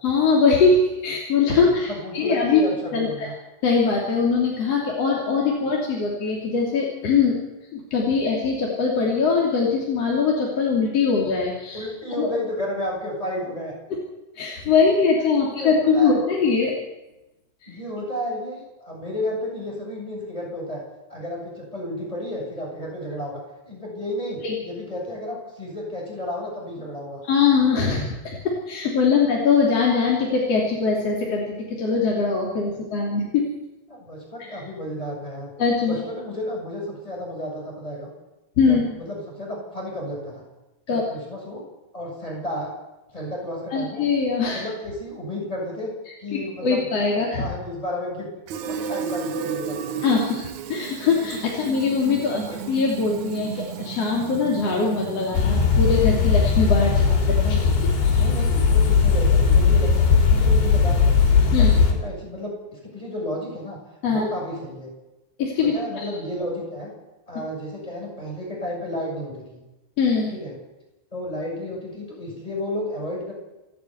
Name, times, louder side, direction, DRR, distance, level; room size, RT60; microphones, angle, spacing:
voice 1, 0.0-1.9 2.1-2.6 2.9-3.3 3.6-7.4 7.7-11.8 12.2-12.3 14.4-16.7 17.6-17.7 24.4-24.6 27.3-33.5 34.5-34.6 35.6-36.0 38.6-38.8 40.9-41.0 43.7-44.6 46.6-47.5 50.0-50.4 50.7-57.4 61.5-61.7 64.0-64.3 65.4-66.1 70.0-70.3, left 5 dB, 40° left, -3 dB, 3.7 m, -22 dB
voice 2, 1.9-3.3 11.7-13.7 15.4-16.2 17.7-20.8 21.1-27.2 33.9-35.5 35.8-38.1 38.7-40.4 40.9-41.6 41.9-42.7 43.1-44.0 44.5-45.9 46.2-46.8 47.1-48.3 48.7-50.0 52.3-52.5 57.0-57.7 58.1-61.2 61.5-63.8 64.1-64.9 65.7-66.9 67.3-69.6 70.3-70.5 71.1-73.3, left 1 dB, 10° left, -2 dB, 7.6 m, -32 dB
Fill (with liquid), 48.5-61.6, right 8 dB, 70° right, 1.8 m, -35 dB
sound 1, 55.3-61.9, left 5 dB, 85° left, 5.3 m, -18 dB
28.0 x 10.5 x 9.5 m, 1.0 s
omnidirectional pair, 4.8 m